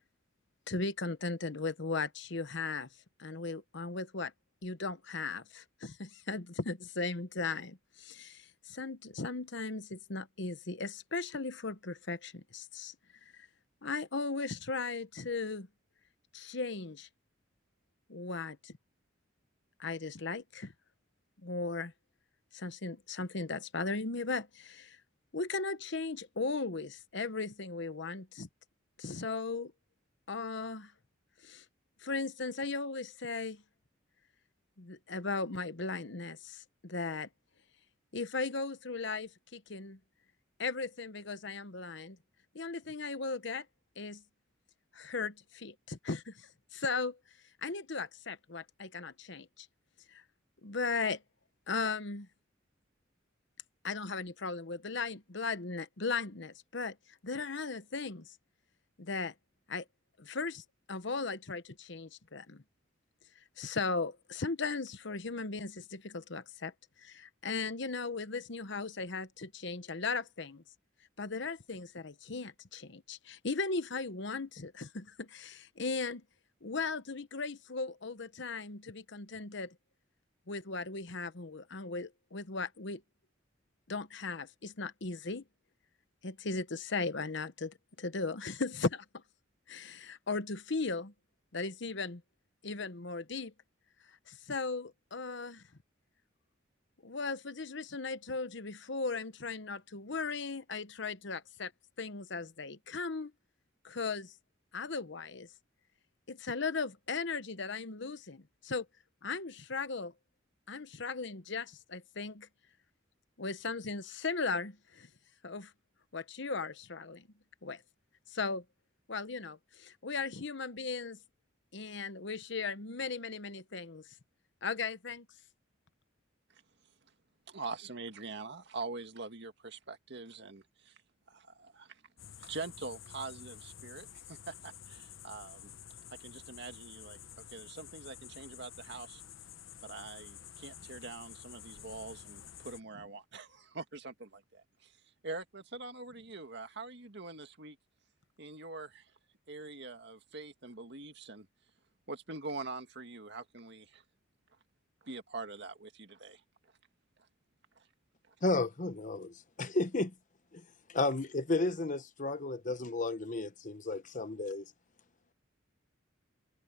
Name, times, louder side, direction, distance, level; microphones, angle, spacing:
voice 1, 0.7-2.9 3.2-4.3 4.6-12.9 13.3-13.5 13.8-15.7 16.3-17.1 18.1-18.8 19.8-20.7 21.4-21.9 22.5-25.0 25.3-28.5 29.0-29.7 30.3-30.9 31.4-31.6 32.0-33.6 34.8-37.3 38.1-40.0 40.6-42.2 42.5-43.7 44.0-44.2 44.9-47.2 47.6-49.7 50.1-50.2 50.6-51.2 51.7-52.3 53.8-57.0 57.2-58.3 59.0-59.3 59.7-59.8 60.2-62.6 63.6-66.7 67.0-70.6 71.2-76.2 76.6-79.7 80.5-83.0 83.9-85.4 86.2-89.2 89.7-91.1 91.5-92.2 92.6-93.5 94.3-95.6 97.0-101.7 102.0-103.3 103.8-104.3 104.7-105.5 106.3-108.9 109.2-110.1 110.7-112.5 113.4-115.1 115.4-115.7 116.1-117.2 117.6-117.8 118.3-118.6 119.1-121.2 121.7-124.1 124.6-125.3, left 4 dB, 65° left, 1.1 m, -37 dB
voice 2, 127.5-130.9 131.3-132.0 132.4-135.7 136.2-137.2 137.5-139.2 139.8-144.9 145.2-147.8 148.4-149.1 149.5-151.5 152.1-154.0 155.0-156.4 157.8-157.9 158.3-158.4, right 3 dB, 60° right, 2.1 m, -44 dB
sound 1, 132.2-142.8, left 10 dB, 90° left, 1.1 m, -51 dB
voice 3, 158.4-160.1 160.5-160.6 160.9-164.6, left 2 dB, 40° left, 0.9 m, -33 dB
head